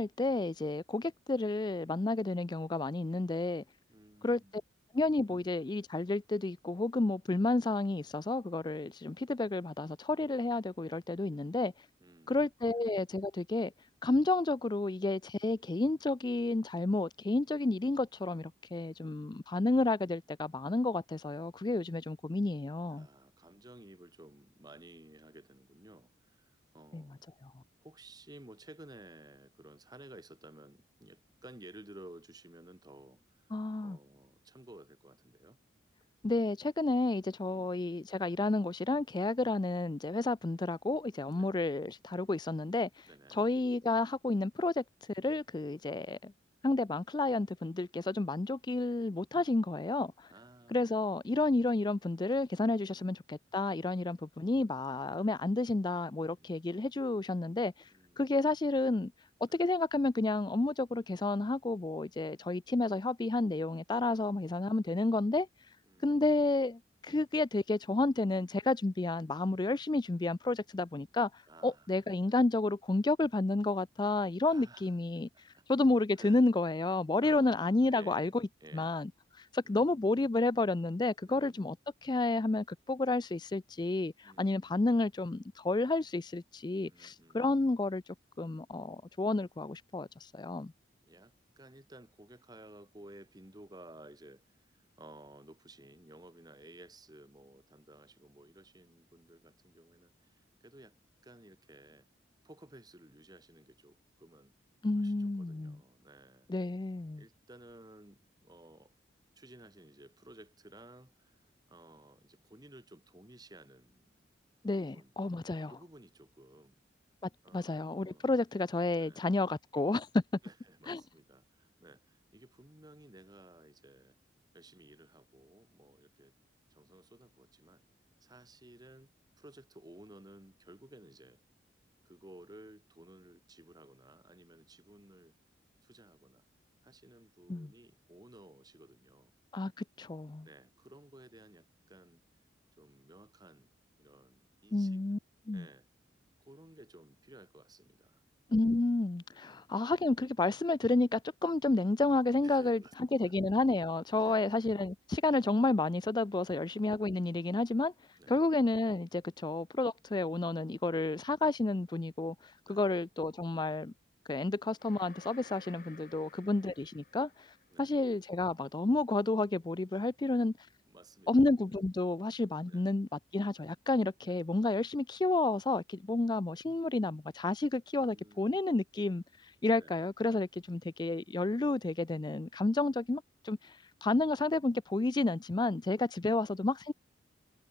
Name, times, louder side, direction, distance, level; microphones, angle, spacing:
voice 1, 0.0-3.6 4.2-4.4 4.9-11.7 12.3-13.7 14.0-23.1 26.9-27.1 27.4-27.5 33.5-34.0 36.2-43.1 43.3-44.8 45.1-46.3 46.6-50.3 50.7-57.7 58.2-59.1 59.4-65.5 66.0-71.3 71.6-75.3 75.7-78.5 78.7-79.1 79.4-81.8 82.0-88.0 88.4-90.1 90.3-90.7 104.8-105.8 106.5-107.2 114.6-115.7 117.2-120.2 120.9-121.0 137.5-137.7 139.5-140.5 144.7-145.2 145.5-145.7 148.5-157.9 158.3-163.9 164.3-167.5 167.8-170.5 171.3-179.2 179.6-186.9, left 2 dB, 25° left, 0.4 m, -31 dB
voice 2, 3.9-4.6 12.0-12.4 12.7-12.8 22.9-27.2 27.8-33.5 33.8-35.6 37.4-37.8 41.3-41.5 43.1-43.5 50.3-51.1 51.4-51.6 52.9-53.1 53.9-54.2 55.1-55.3 56.2-56.5 57.9-58.3 59.4-59.6 62.1-62.6 64.2-64.3 65.9-66.2 71.5-72.4 74.4-74.9 75.5-75.6 76.2-76.4 77.2-78.9 79.6-80.2 81.2-81.6 84.2-84.8 86.9-87.6 91.0-101.0 101.2-102.1 102.4-104.5 104.9-106.5 107.1-108.9 109.4-114.1 114.7-115.1 115.7-116.8 117.4-118.3 119.0-119.2 120.4-124.2 124.5-126.3 126.7-127.8 128.2-129.1 129.4-131.4 132.1-135.3 135.8-136.4 136.8-139.3 140.4-142.2 142.8-145.0 145.5-145.9 146.4-148.2 149.3-149.7 152.4-153.2 154.1-154.4 158.2-158.3 159.2-159.4 162.6-162.8 167.7-167.9 170.9-171.4 172.7-172.9 174.2-174.4 177.9-178.5 179.7-179.9 186.3-186.4, right 1 dB, 20° right, 1.9 m, -56 dB
sound 1, 164.8-167.9, left 5 dB, 45° left, 2.1 m, -56 dB
head